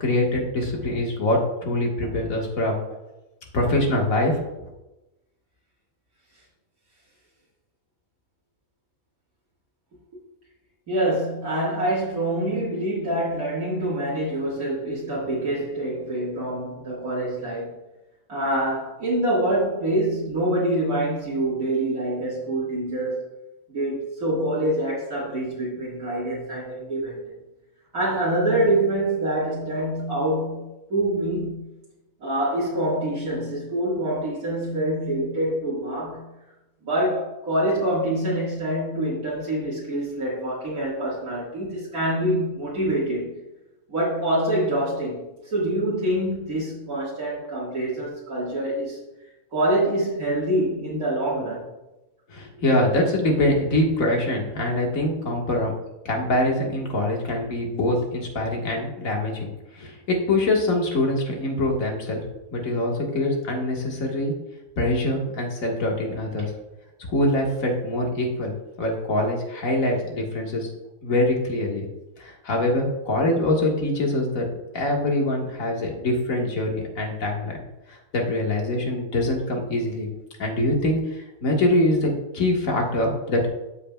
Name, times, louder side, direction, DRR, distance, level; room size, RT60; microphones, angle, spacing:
voice 1, 0.0-2.8 3.5-4.4 52.3-55.7 56.1-62.2 62.5-64.3 64.8-66.5 67.1-70.7 71.0-71.9 72.2-74.5 74.7-77.6 77.9-80.1 80.4-83.5, left 1 dB, 65° left, 0 dB, 1.9 m, -24 dB
voice 2, 10.9-17.8 18.3-23.3 23.7-27.3 27.9-31.7 32.2-36.3 36.8-43.4 43.9-49.0 49.5-51.7 52.7-52.8, right 1 dB, 70° right, -8 dB, 2.2 m, -25 dB
13.5 x 5.6 x 2.2 m, 0.99 s
omnidirectional pair, 1.6 m